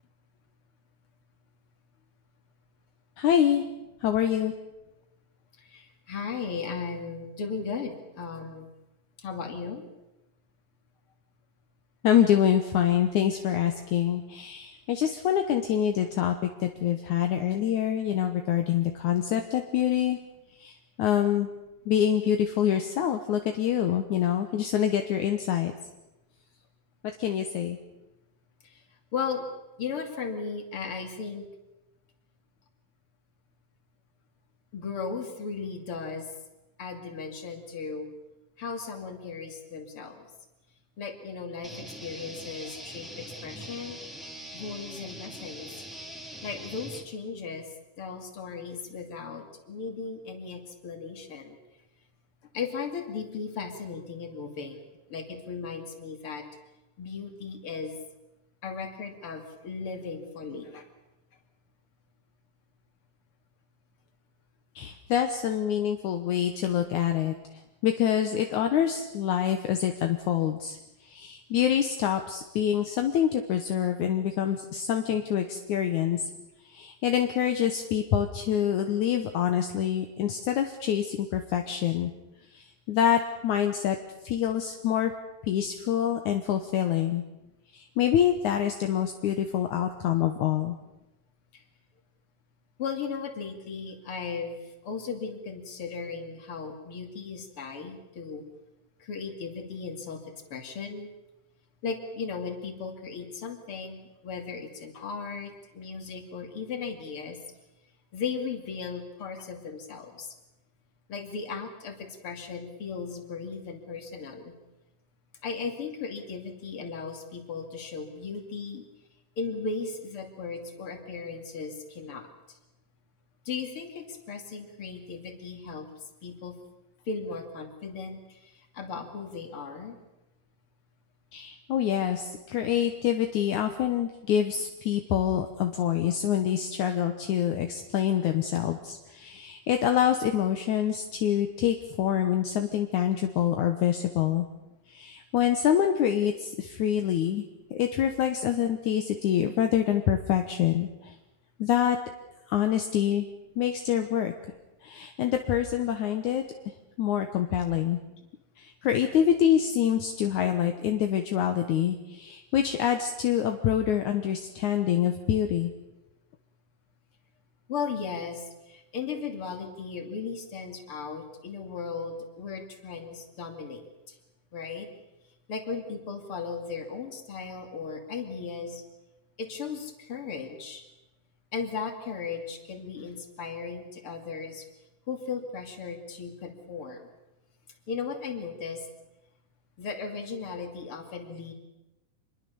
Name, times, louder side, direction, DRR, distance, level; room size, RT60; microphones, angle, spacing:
voice 1, 3.2-3.6 4.0-4.5 12.0-20.2 20.6-21.5 21.9-25.7 27.2-27.8 64.8-67.3 67.8-70.8 71.0-76.3 76.7-82.1 82.5-84.0 84.2-85.1 85.5-87.2 87.7-90.8 131.3-144.5 144.9-147.5 147.7-151.2 151.6-152.0 152.5-153.3 153.6-154.3 154.8-156.4 157.0-158.0 158.6-165.7, left 10 dB, 70° left, 6 dB, 2.4 m, -26 dB
voice 2, 5.6-8.7 9.2-9.8 28.6-28.8 29.1-29.4 29.8-31.5 34.7-36.3 36.8-38.1 38.6-40.3 41.0-44.0 44.5-45.8 46.4-47.7 48.0-51.6 52.5-56.4 57.0-58.0 58.6-60.9 91.5-91.6 92.8-94.6 94.8-98.4 99.0-100.2 100.5-101.1 101.8-107.4 108.1-110.3 111.1-114.5 115.4-118.8 119.4-122.3 123.5-125.9 126.2-126.5 127.1-130.0 167.7-174.1 174.5-174.9 175.5-178.8 179.4-180.9 181.5-184.6 185.1-187.1 187.9-188.8 189.8-191.5, left 5 dB, 40° left, 5 dB, 3.3 m, -36 dB
sound 1, 41.6-47.0, equal, ahead, 2.2 m, -42 dB
26.0 x 22.0 x 7.0 m, 1.0 s
omnidirectional pair, 3.8 m